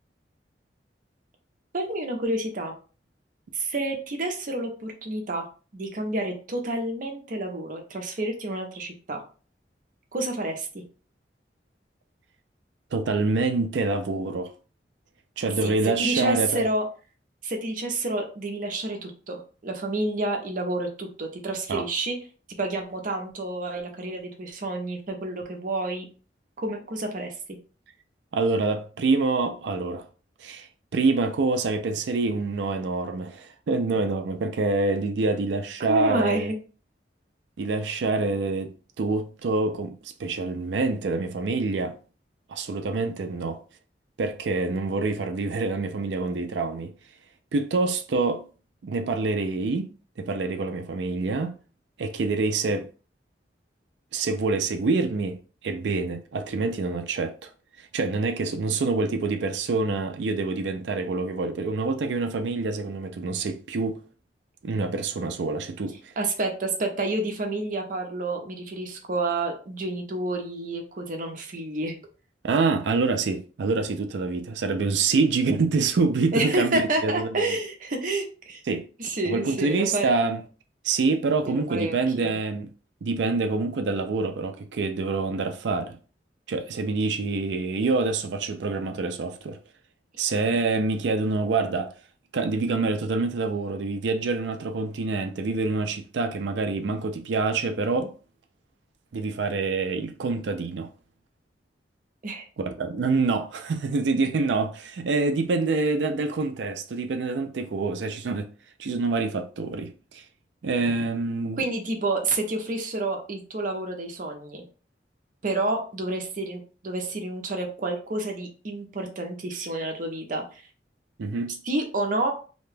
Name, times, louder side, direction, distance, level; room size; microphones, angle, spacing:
voice 1, 1.7-2.7 3.5-5.5 5.7-9.2 10.1-10.8 15.6-16.8 17.4-22.2 22.6-26.1 26.6-27.4 35.9-36.5 66.2-72.0 76.3-78.6 79.0-80.1 81.5-82.3 102.2-102.4 111.6-114.6 115.4-120.6 121.6-122.3, right 2 dB, 50° right, 0.7 m, -29 dB
voice 2, 12.9-14.5 15.4-16.6 21.7-21.9 28.3-30.0 30.4-36.5 37.6-42.0 42.5-43.6 44.2-46.9 47.5-48.4 48.8-49.9 50.2-51.6 52.0-52.9 54.1-57.5 57.8-64.0 64.6-66.1 72.4-77.3 78.7-78.9 79.3-80.4 80.8-82.7 83.0-86.0 86.5-89.6 90.2-91.9 92.3-98.1 99.1-100.9 102.6-108.5 108.8-110.2 110.6-111.7 121.2-121.6, right 3 dB, 85° right, 0.4 m, -26 dB
2.8 x 2.2 x 3.2 m
head